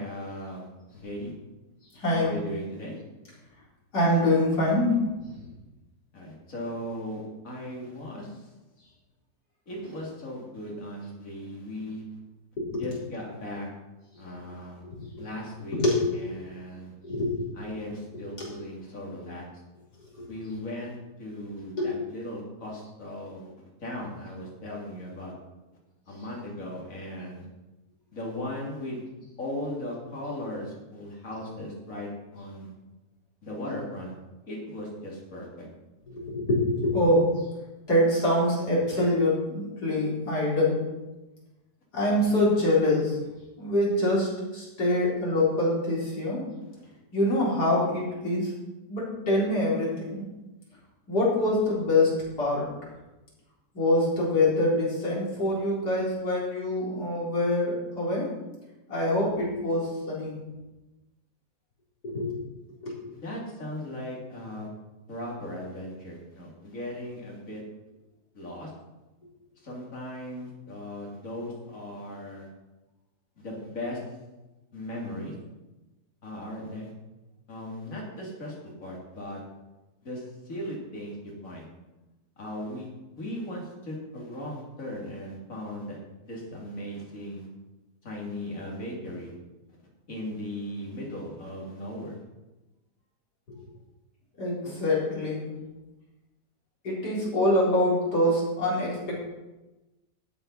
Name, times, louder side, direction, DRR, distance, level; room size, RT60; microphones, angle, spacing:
voice 1, 0.0-1.3 2.1-3.0 6.1-8.5 9.7-12.0 12.8-13.7 14.2-14.8 15.2-15.8 16.1-16.9 17.5-19.5 20.3-23.5 23.8-25.3 26.1-27.5 28.1-29.0 29.4-32.7 33.4-34.1 34.5-35.7 46.7-46.9 63.1-64.7 65.1-67.6 68.3-68.7 69.6-72.5 73.4-74.0 74.7-75.3 76.2-76.9 77.5-79.4 80.0-81.7 82.4-82.9 83.2-86.0 86.2-87.5 88.0-89.3 90.1-92.2 94.6-94.7, left 1 dB, 50° left, -2 dB, 3.2 m, -37 dB
voice 2, 2.0-2.3 3.9-4.9 12.6-12.9 14.9-15.0 15.7-16.0 16.3-16.4 17.0-17.4 18.4-18.5 20.1-20.2 21.8-21.9 36.1-37.3 37.9-40.8 41.9-43.2 43.6-46.5 47.1-48.5 48.9-50.2 51.1-52.7 53.7-58.3 58.9-60.3 62.0-62.3 62.8-63.0 94.4-95.5 96.8-99.3, left 1 dB, 70° left, -5 dB, 4.6 m, -25 dB
12.5 x 8.0 x 5.5 m, 1.1 s
omnidirectional pair, 1.8 m